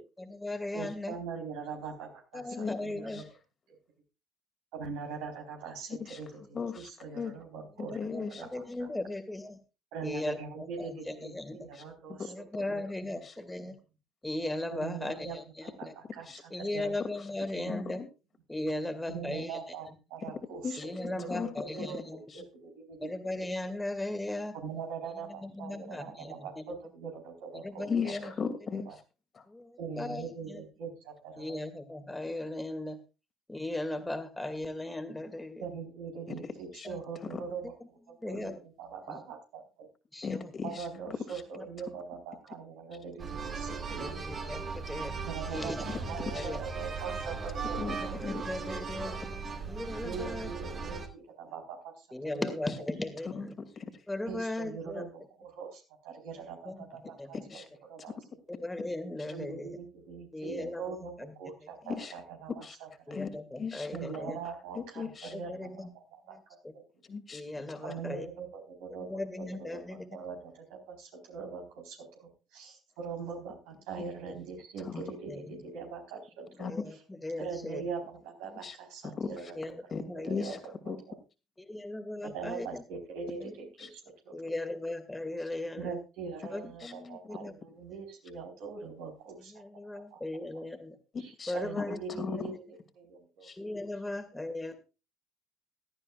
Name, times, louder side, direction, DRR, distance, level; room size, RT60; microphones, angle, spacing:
voice 1, 0.2-1.2 2.3-3.2 7.9-9.6 10.0-11.7 12.3-13.8 14.2-15.9 16.5-18.0 18.5-19.7 20.8-22.2 23.0-24.6 25.3-26.7 27.5-28.3 29.5-30.6 31.4-33.0 33.5-35.7 36.8-37.0 38.2-38.5 40.1-40.5 41.6-41.7 43.7-45.2 45.5-46.0 46.3-46.6 47.9-49.2 49.6-50.5 52.1-53.5 54.1-55.1 56.6-57.3 58.5-59.8 60.3-61.3 63.1-64.4 65.3-65.9 66.3-66.7 67.3-68.3 69.0-70.2 74.3-74.4 75.3-75.5 76.7-77.8 79.6-80.5 81.6-82.8 83.4-83.5 84.3-85.9 86.5-87.5 89.4-91.0 91.5-92.4 93.6-94.7, left 2 dB, 10° left, 7 dB, 2.3 m, -38 dB
voice 2, 0.7-3.2 4.7-8.0 8.4-8.9 9.9-12.8 13.1-13.2 14.7-15.4 15.6-16.3 16.6-17.0 17.5-17.8 19.1-23.1 24.5-28.1 29.8-31.5 35.6-39.9 40.6-44.3 45.2-45.7 46.1-48.2 48.6-48.7 50.0-51.9 52.3-52.4 54.3-57.6 57.9-58.1 59.3-63.2 63.9-65.9 66.1-66.4 66.7-66.8 67.8-69.1 69.6-72.1 72.5-76.7 77.4-79.4 80.3-80.6 82.2-84.0 84.3-84.4 85.8-89.5 89.9-90.2 91.2-92.5 93.0-93.5, right 5 dB, 65° right, 2 dB, 4.3 m, -42 dB
voice 3, 5.9-6.2 6.5-7.3 7.8-8.4 11.7-12.3 13.2-13.3 16.2-16.4 17.7-18.1 20.2-20.3 20.6-20.8 21.2-21.5 21.8-22.0 22.3-22.4 27.9-29.0 29.3-29.4 36.3-36.9 37.2-37.4 38.3-38.6 39.1-39.2 40.2-41.4 45.9-46.0 46.3-46.5 47.8-48.4 49.1-49.2 53.3-53.5 53.8-53.9 57.3-57.7 58.1-58.2 61.8-62.1 62.6-62.8 63.1-65.3 67.1-67.4 67.7-67.9 73.9-74.0 74.8-75.0 76.6-76.8 78.5-78.8 79.2-79.5 79.9-81.0 83.8-83.9 86.8-86.9 91.1-92.5 93.4-93.6, left 5 dB, 35° left, 7 dB, 2.5 m, -38 dB
sound 1, 43.2-51.1, right 5 dB, 35° right, 2.5 m, -37 dB
16.5 x 13.5 x 2.4 m, 0.31 s
figure-of-eight pair, 55°, 0 cm